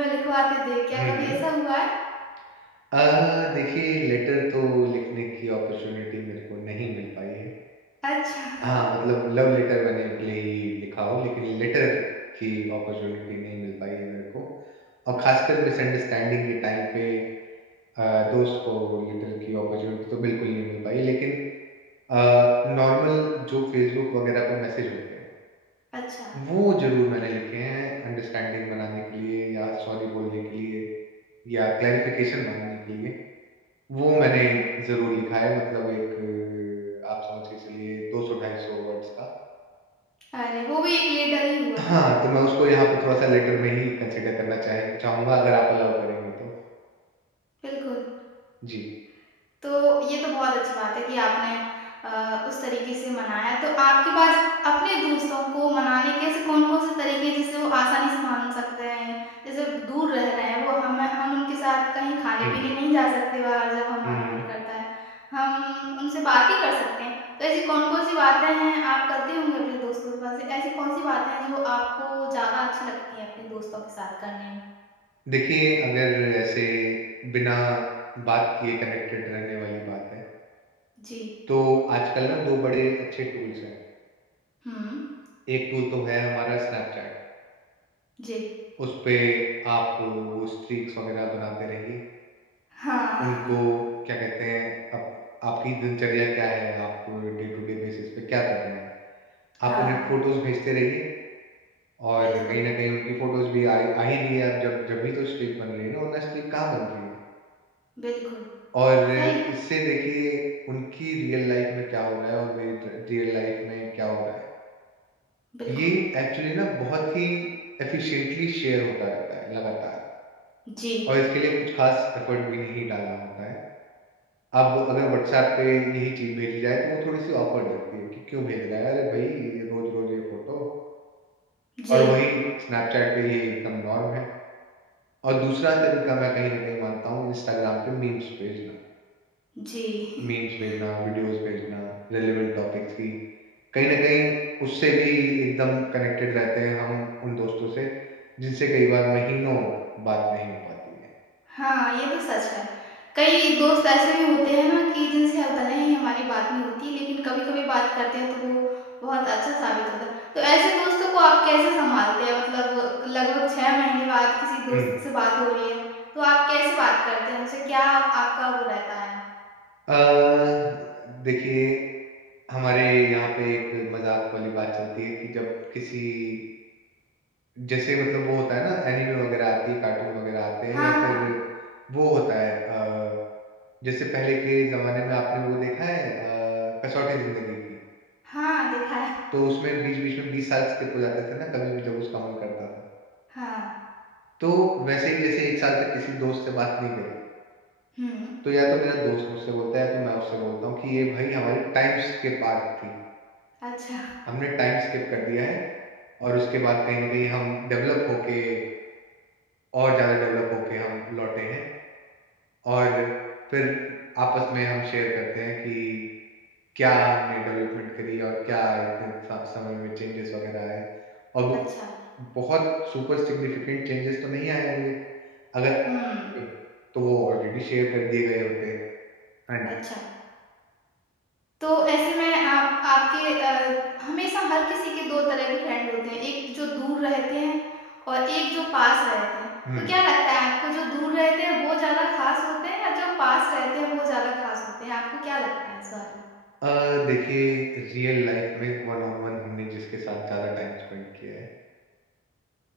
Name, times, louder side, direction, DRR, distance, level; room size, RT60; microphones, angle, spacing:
voice 1, 0.0-1.9 8.0-8.7 15.1-15.2 25.9-26.4 34.3-34.7 40.3-42.0 47.6-48.0 49.6-54.4 54.6-67.1 67.4-74.6 81.0-81.3 84.6-85.0 88.2-88.5 92.8-93.4 99.7-100.0 102.2-102.6 108.0-108.5 109.2-109.4 115.5-115.9 120.7-121.1 131.8-132.1 139.6-140.3 140.6-140.7 151.5-165.8 166.1-169.2 180.7-181.3 188.2-189.2 193.3-193.7 198.0-198.3 203.6-204.1 221.8-221.9 225.9-226.3 229.6-230.0 231.6-237.6 238.1-239.5 239.8-246.3, equal, 5° left, -8 dB, 0.5 m, -24 dB
voice 2, 0.9-1.4 2.9-7.5 8.6-12.0 12.3-14.4 15.1-17.2 18.0-21.4 22.1-25.2 26.3-30.8 31.5-33.1 33.9-39.3 41.8-46.5 48.6-48.8 62.4-62.6 64.0-64.4 75.3-77.8 78.2-80.2 81.5-83.7 85.5-87.1 88.8-92.0 93.2-95.0 95.4-98.9 99.6-101.0 102.0-107.1 108.7-110.4 110.7-114.4 115.7-117.5 117.8-119.9 121.1-123.6 124.5-130.7 131.9-132.4 132.7-134.3 135.2-138.7 140.2-143.2 143.7-147.9 148.4-151.0 164.7-164.9 169.9-171.8 172.5-176.4 177.6-181.4 181.9-183.2 183.8-187.6 189.3-192.7 194.4-197.1 198.4-202.9 204.3-205.6 206.2-208.6 209.7-211.6 212.6-213.1 213.5-213.8 214.2-216.0 216.8-220.8 221.3-221.6 222.2-224.9 225.5-226.0 226.3-226.5 226.9-228.8 229.5-229.7 239.7-239.9 246.6-251.4, right 2 dB, 60° right, -1 dB, 0.4 m, -25 dB
2.8 x 2.2 x 2.6 m, 1.6 s
head